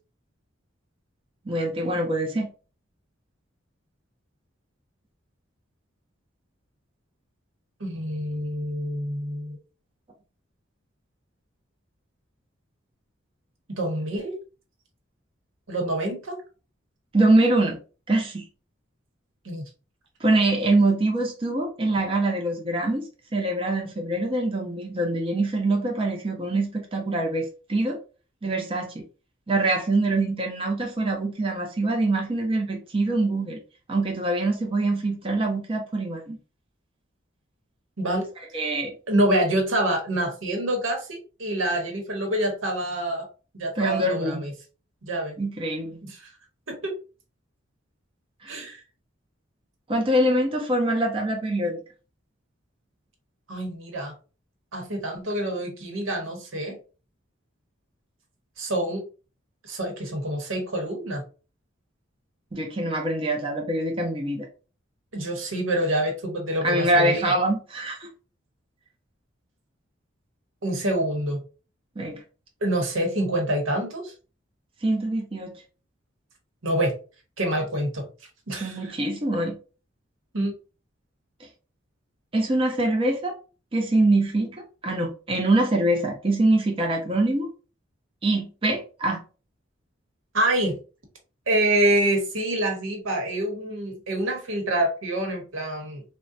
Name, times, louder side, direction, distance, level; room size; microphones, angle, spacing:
voice 1, 1.5-2.5 17.1-17.8 18.1-18.4 20.2-28.0 28.4-29.0 29.5-33.6 33.9-36.4 38.5-38.9 43.8-44.4 45.4-46.0 48.4-48.6 49.9-51.8 62.5-64.5 66.6-68.1 72.0-72.2 74.8-75.5 78.6-79.6 82.3-83.3 83.7-87.5 88.2-89.2, right 2 dB, 30° right, 0.6 m, -24 dB
voice 2, 7.8-9.6 13.7-14.3 15.7-16.4 19.4-19.6 38.0-38.3 39.1-43.3 43.5-44.5 45.0-45.4 46.0-46.2 46.7-46.9 48.5-48.8 53.5-54.1 54.7-56.8 58.6-59.0 59.6-61.2 65.1-67.3 70.6-71.4 72.6-74.1 76.6-77.0 77.4-78.0 78.5-79.0 80.3-80.5 90.3-90.8 91.5-96.0, right 1 dB, 85° right, 1.0 m, -26 dB
3.6 x 2.1 x 2.6 m
head